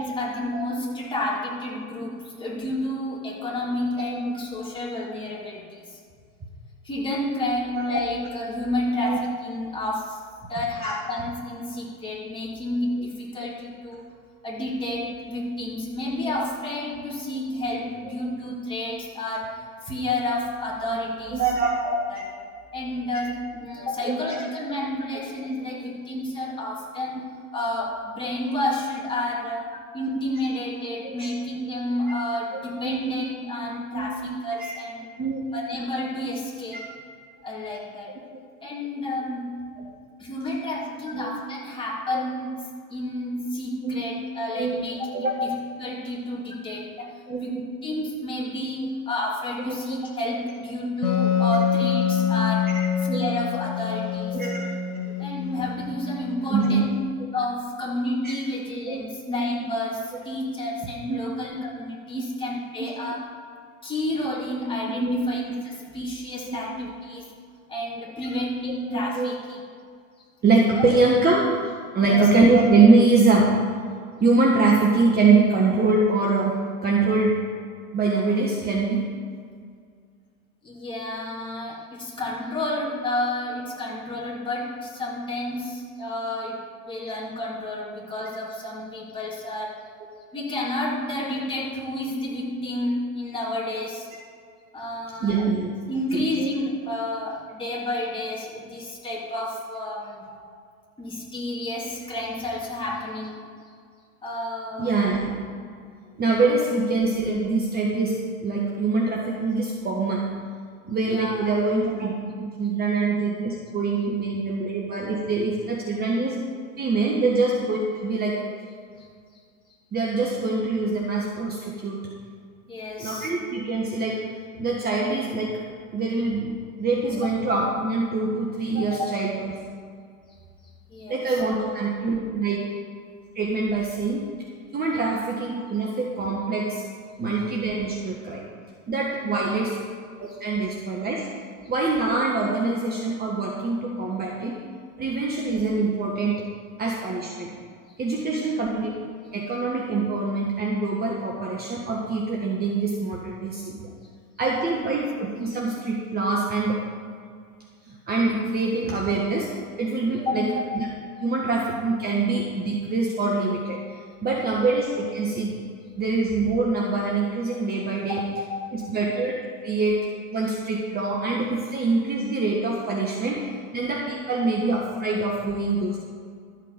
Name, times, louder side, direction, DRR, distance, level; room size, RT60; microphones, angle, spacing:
voice 1, 0.0-5.9 6.8-10.2 10.5-14.1 14.4-21.4 21.8-22.3 22.7-27.2 27.5-29.7 29.9-35.1 35.5-36.9 37.4-38.1 38.6-39.5 40.2-42.6 42.9-45.1 45.4-45.5 45.8-47.1 47.4-52.7 53.0-54.4 55.2-57.0 57.3-63.3 63.8-67.3 67.7-69.6 72.0-72.3 80.6-86.6 86.9-89.8 90.3-94.1 94.7-95.5 95.9-100.3 101.0-103.4 104.2-105.1 106.0-106.1 111.1-111.5 117.1-117.2 118.9-119.0 122.7-123.3 128.9-129.2 130.9-131.7 134.9-135.1 139.4-139.6 160.2-160.5 161.2-161.3 168.2-168.3, left 1 dB, 10° left, -5 dB, 3.4 m, -30 dB
voice 2, 21.3-21.7 24.0-24.4 31.0-31.3 32.5-33.0 33.6-34.1 34.6-34.7 35.2-35.4 41.1-41.3 42.1-42.2 43.8-44.0 44.5-44.8 45.1-45.3 47.3-47.4 49.6-49.7 53.1-53.2 54.3-54.6 56.5-56.9 58.2-58.3 58.9-59.0 61.1-61.2 62.8-62.9 64.9-65.2 66.5-66.9 68.7-68.8 69.1-69.3 70.4-73.5 74.2-76.6 76.8-77.3 77.9-79.0 95.2-95.7 96.1-96.5 104.8-105.3 106.2-108.1 108.4-110.2 110.9-116.3 116.8-118.4 119.9-122.0 123.0-124.2 124.6-125.5 125.9-126.5 126.8-129.5 131.1-132.6 133.3-134.2 134.7-136.8 137.2-138.4 138.9-139.8 140.2-141.3 141.7-144.5 145.0-146.4 146.8-147.5 148.0-148.9 149.3-153.9 154.4-156.8 157.9-159.5 159.8-160.5 160.7-160.9 161.2-163.8 164.2-165.6 166.0-168.4 168.7-170.0 170.3-173.5 173.7-176.0, right 3 dB, 20° right, -2 dB, 1.5 m, -24 dB
Wind instrument woodwind instrument, 51.0-56.4, left 8 dB, 85° left, 1.1 m, -25 dB
13.0 x 7.9 x 5.2 m, 2.1 s
hypercardioid pair, 105°, 43 cm